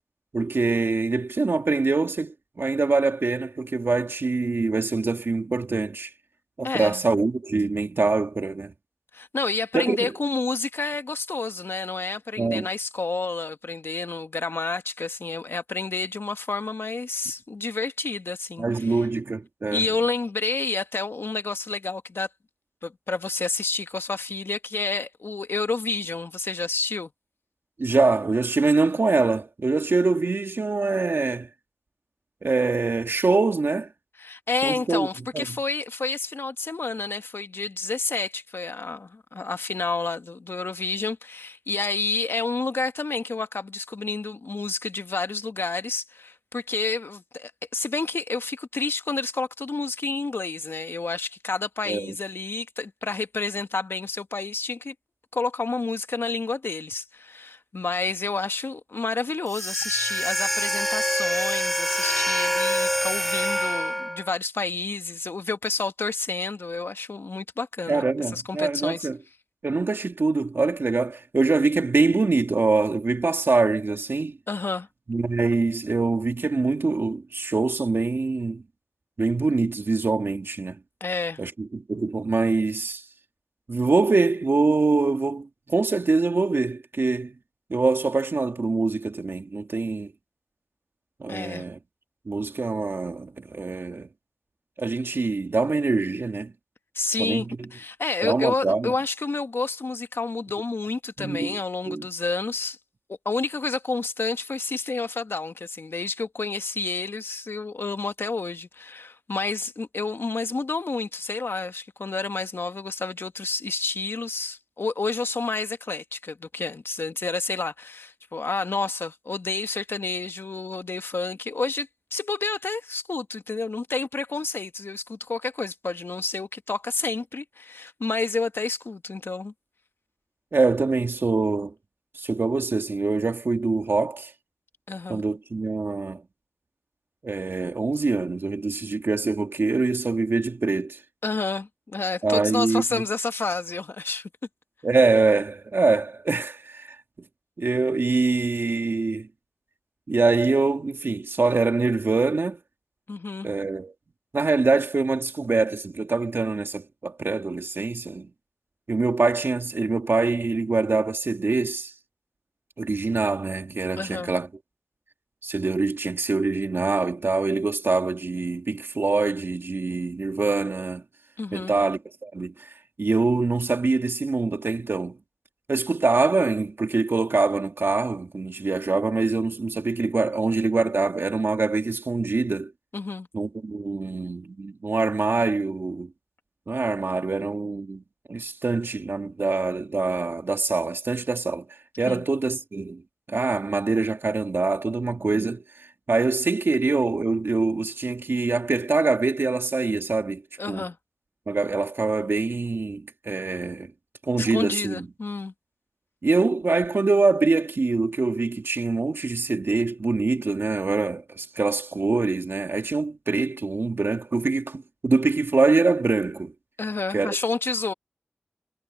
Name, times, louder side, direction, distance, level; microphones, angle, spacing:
voice 1, 0.3-6.1 6.6-8.7 9.7-10.1 12.4-12.7 18.6-19.8 27.8-31.5 32.4-33.9 34.6-35.1 35.3-35.4 51.9-52.1 67.9-69.2 69.6-74.4 75.1-78.6 79.2-80.8 81.4-83.0 83.7-87.3 87.7-90.1 91.2-91.8 92.3-94.1 94.8-96.5 97.2-97.4 98.2-98.9 101.2-101.6 101.8-102.1 130.5-131.7 132.1-134.3 135.1-136.2 137.2-141.0 142.2-143.0 144.8-146.9 147.6-149.3 150.1-152.6 153.4-153.9 154.3-158.3 158.9-161.9 162.8-164.5 165.4-171.0 171.5-172.7 173.0-175.2 175.7-182.7 183.3-186.1 186.7-188.0 188.3-191.7 192.0-193.0 193.3-200.4 200.7-200.9 201.5-203.9 204.3-205.1 206.2-216.5 217.1-217.4, right 3 dB, 80° right, 2.8 m, -24 dB
voice 2, 6.6-7.0 9.1-19.1 19.7-22.3 22.8-27.1 34.2-54.9 55.3-68.0 68.3-69.1 74.5-74.9 81.0-81.4 91.3-91.7 96.9-102.8 103.2-129.5 134.9-135.2 141.2-144.3 153.1-153.5 164.0-164.3 171.4-171.7 182.9-183.3 192.1-192.2 200.6-201.0 204.4-205.5 216.8-217.9, left 3 dB, 80° left, 1.3 m, -29 dB
sound 1, 59.5-64.2, equal, 5° left, 3.3 m, -25 dB
cardioid pair, 40°, 4 cm